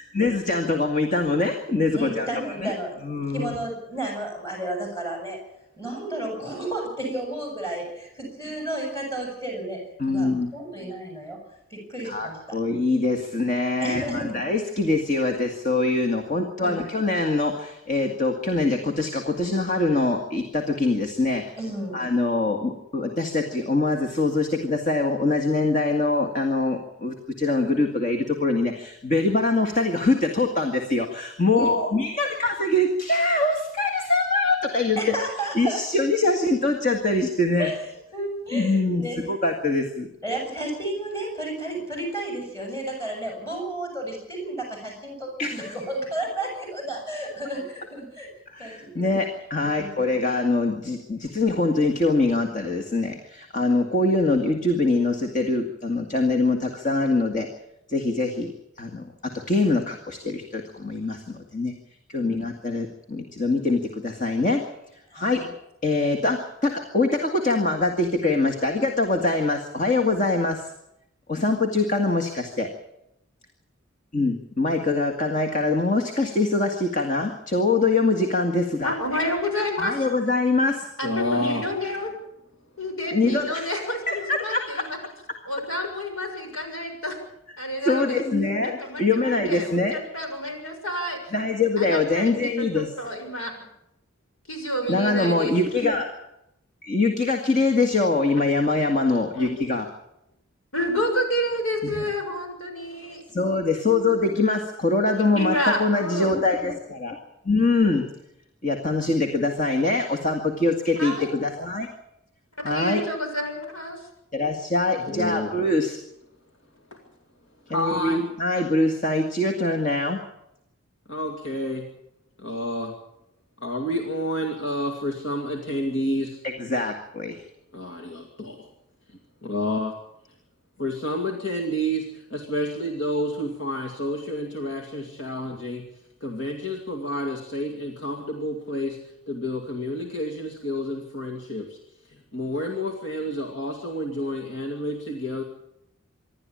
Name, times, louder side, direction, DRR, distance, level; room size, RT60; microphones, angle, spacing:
voice 1, 0.0-2.3 2.6-2.7 3.0-3.5 10.0-10.5 12.1-21.4 21.9-35.2 35.6-37.7 38.5-39.0 39.3-40.1 45.4-45.7 48.5-57.5 57.9-61.7 62.1-64.6 65.1-70.7 71.3-72.7 74.1-78.9 79.8-80.8 83.1-83.8 84.1-84.9 87.8-90.0 91.3-92.9 94.9-96.1 96.8-99.9 101.8-102.0 103.3-108.1 108.6-111.9 112.6-113.0 114.3-116.0 117.7-120.2 126.4-127.4, left 2 dB, 35° left, 4 dB, 2.0 m, -23 dB
voice 2, 1.9-3.0 3.3-5.4 5.8-11.4 11.7-12.6 13.8-14.4 15.3-15.5 16.6-16.8 21.6-22.0 31.5-31.7 35.0-35.8 37.6-39.2 40.2-48.3 48.6-49.1 49.6-50.0 62.1-62.3 65.1-65.4, right 1 dB, 15° left, 2 dB, 8.0 m, -32 dB
voice 3, 78.8-80.1 81.0-82.1 82.8-85.0 85.5-87.2 87.6-88.2 88.6-91.3 91.8-93.5 94.5-95.5 99.3-99.5 100.7-103.2 105.2-106.4 111.0-111.3 112.7-114.0, equal, 80° left, 3 dB, 6.9 m, -29 dB
voice 4, 81.0-81.6 115.0-115.5 116.9-117.0 117.7-118.2 121.1-121.9 122.4-122.9 123.6-126.4 127.7-128.7 129.4-129.9 130.8-135.9 136.2-139.0 139.3-141.8 142.1-145.4, left 1 dB, 60° left, 3 dB, 2.4 m, -29 dB
26.0 x 12.0 x 8.8 m, 0.82 s
head